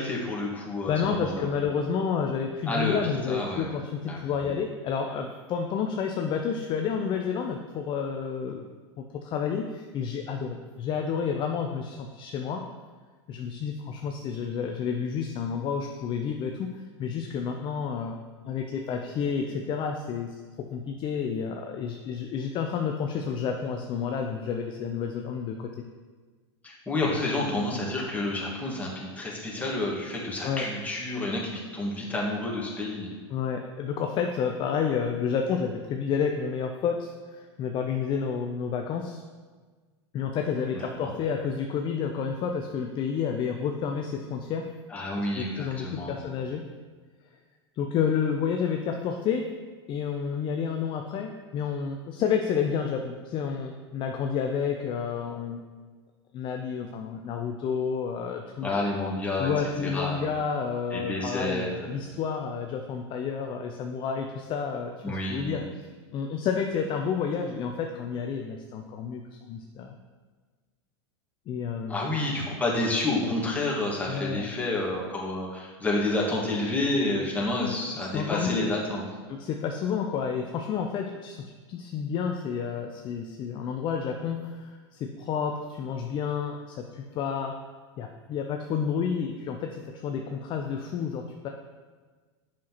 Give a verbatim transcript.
pour le coup. Bah non, parce que malheureusement, j'avais plus de ah, visa, donc j'avais plus l'opportunité ouais. de pouvoir y aller. Alors, euh, pendant que je travaillais sur le bateau, je suis allé en Nouvelle-Zélande pour, euh, pour, pour travailler et j'ai adoré. J'ai adoré, vraiment, je me suis senti chez moi. Je me suis dit, franchement, j'avais vu juste, c'est un endroit où je pouvais vivre et tout, mais juste que maintenant, euh, avec les papiers, et cetera, c'est trop compliqué. Et, euh, et j'étais en train de me pencher sur le Japon à ce moment-là, donc j'avais laissé la Nouvelle-Zélande de côté. Oui, en plus, les gens ont tendance à dire que le Japon, c'est un pays très spécial euh, du fait de sa ouais. culture. Il y en a qui tombent vite amoureux de ce pays. Ouais, et donc en fait, euh, pareil, euh, le Japon, j'avais prévu d'y aller avec mon meilleur pote. On avait organisé nos, nos vacances. Mais en fait, elles avaient été reportées à cause du Covid, encore une fois, parce que le pays avait refermé ses frontières. Ah oui, exactement. Ils ont beaucoup de personnes âgées. Donc euh, le voyage avait été reporté et on y allait un an après. Mais on, on savait que ça allait être bien le Japon. Tu sais, on, on a grandi avec. Euh, on, On a dit, enfin, Naruto, euh, tout ah, les mangas, ouais, et cetera. Les mangas, euh, les B Z. L'histoire, euh, Age of Empires, les samouraïs, tout ça, euh, tu vois oui. ce que je veux dire. On, on savait que c'était un beau voyage, et en fait, quand on y allait, bah, c'était encore mieux que ce qu'on espérait. Et, euh, ah oui, du coup, pas déçu, au contraire, ça a fait ouais. l'effet, euh, encore, vous avez des attentes élevées, et finalement, ça a dépassé les attentes. Donc, c'est pas souvent, quoi. Et franchement, en fait, tu, tu te files bien, c'est euh, un endroit, le Japon. C'est propre, tu manges bien, ça pue pas, il n'y a, y a pas trop de bruit, et puis en fait, ça fait toujours des contrastes de fou, genre tu,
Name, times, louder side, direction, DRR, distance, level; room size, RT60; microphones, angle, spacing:
voice 1, 0.0-1.5 2.7-3.0 3.2-3.8 4.1-4.2 26.6-33.1 40.7-41.1 44.9-46.2 58.6-59.5 59.8-60.4 60.9-61.9 65.0-65.6 71.9-79.0, left 2 dB, 10° left, -4 dB, 1.6 m, -29 dB
voice 2, 0.9-8.6 9.0-12.6 13.3-18.2 18.5-20.3 20.7-25.7 30.4-30.7 33.3-39.2 40.1-44.7 45.2-46.7 47.7-49.5 49.9-55.6 56.3-58.7 59.4-65.6 66.1-69.2 69.5-69.9 71.5-72.0 74.0-74.5 78.1-78.7 79.3-87.6 88.0-91.5, left 6 dB, 35° left, 3 dB, 0.5 m, -30 dB
7.3 x 5.8 x 2.9 m, 1.4 s
hypercardioid pair, 110°, 15 cm